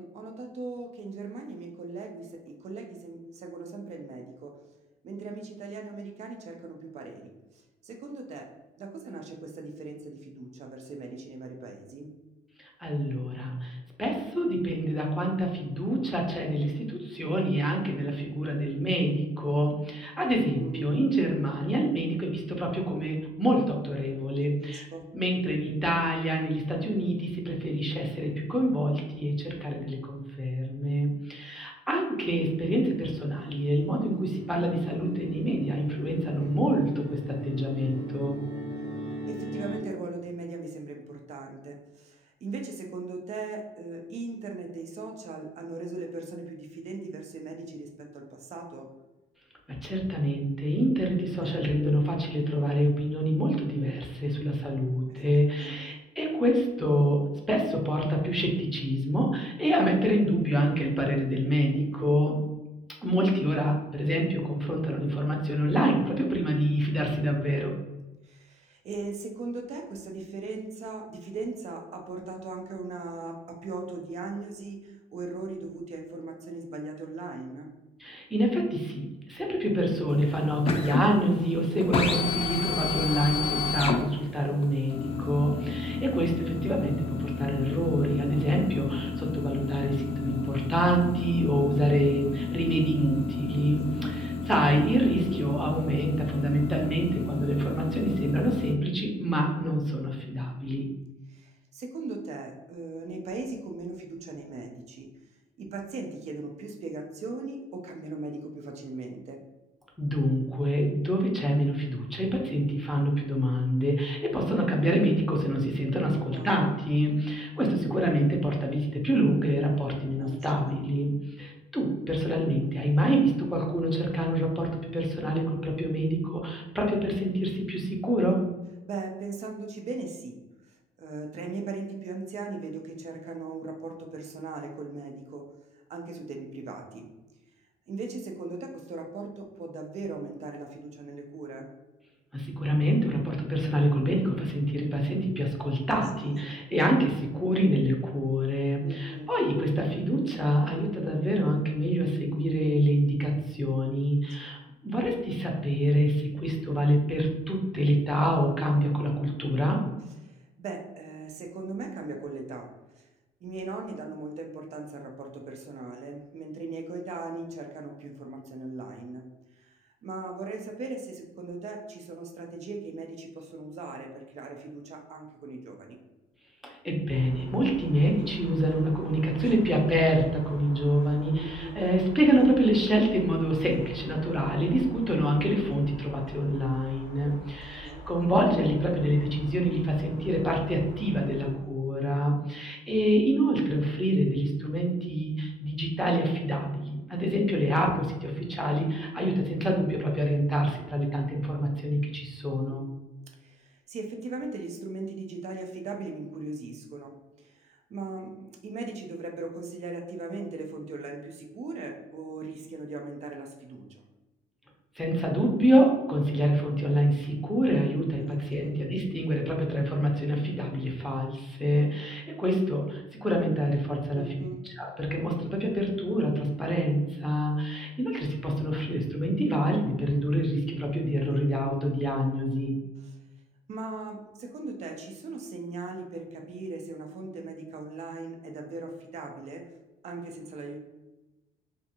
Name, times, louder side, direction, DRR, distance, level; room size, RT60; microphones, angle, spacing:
voice 1, 0.0-4.6 5.0-8.5 8.8-12.1 20.6-20.9 24.6-25.1 33.7-34.2 39.3-48.9 51.4-51.6 55.1-55.8 61.7-62.2 68.2-77.7 81.6-81.7 88.3-88.7 94.0-94.4 101.3-105.1 105.6-109.4 116.1-116.6 120.2-120.5 128.9-137.1 137.9-141.7 148.8-149.3 160.2-163.1 163.4-169.2 169.6-176.0 181.3-181.9 187.6-188.0 191.5-191.8 202.7-202.9 203.4-214.0 218.2-218.8 224.1-224.7 231.3-231.4 233.0-233.1 233.7-239.7 240.0-240.8, right 3 dB, 40° right, 3 dB, 0.5 m, -39 dB
voice 2, 12.6-24.9 25.1-38.4 49.7-57.2 57.5-62.4 63.0-67.7 78.0-100.9 110.0-121.1 121.4-128.4 142.3-154.6 154.8-159.8 176.6-202.8 215.0-224.3 224.8-232.8, equal, ahead, -1 dB, 0.7 m, -27 dB
sound 1, 32.4-39.8, equal, 75° right, 0.8 m, -38 dB
sound 2, 80.1-98.8, left 4 dB, 35° left, 0.3 m, -31 dB
sound 3, 177.1-191.5, equal, 85° left, 1.2 m, -45 dB
2.5 x 2.5 x 2.8 m, 1.0 s
cardioid pair, 110°, 17 cm